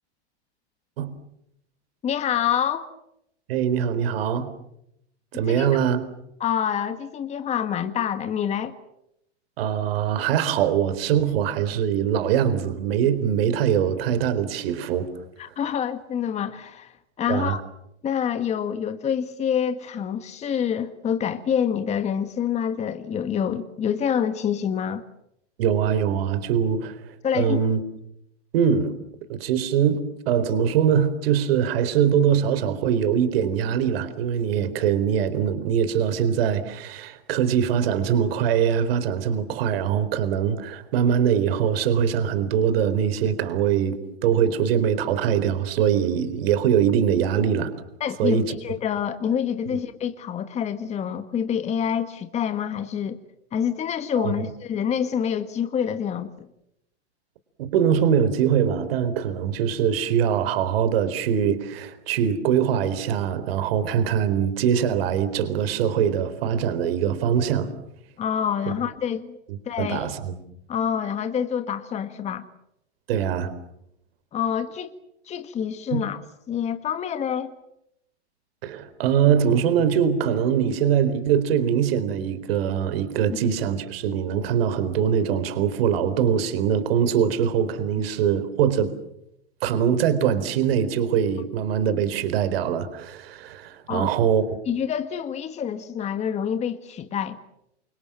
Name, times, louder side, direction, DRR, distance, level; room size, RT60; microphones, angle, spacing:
voice 1, 2.0-2.8 5.3-5.8 6.4-8.7 15.4-17.6 18.0-25.0 27.2-27.6 48.0-53.2 53.5-56.5 68.2-69.3 69.6-70.1 70.7-72.4 74.3-74.9 75.2-76.2 76.5-77.5 93.9-94.1 94.7-97.4, left 8 dB, 20° left, 9 dB, 1.6 m, -27 dB
voice 2, 3.5-4.5 5.3-6.1 9.6-15.1 17.3-17.6 25.6-27.8 28.5-29.0 29.3-30.0 30.3-44.0 44.2-47.7 48.2-48.6 49.7-49.8 54.2-54.4 57.6-67.7 69.5-70.4 73.1-73.5 75.9-76.0 78.6-88.9 89.6-94.4, right 8 dB, 60° right, 12 dB, 4.2 m, -22 dB
28.5 x 27.0 x 7.6 m, 0.79 s
hypercardioid pair, 130°, 34 cm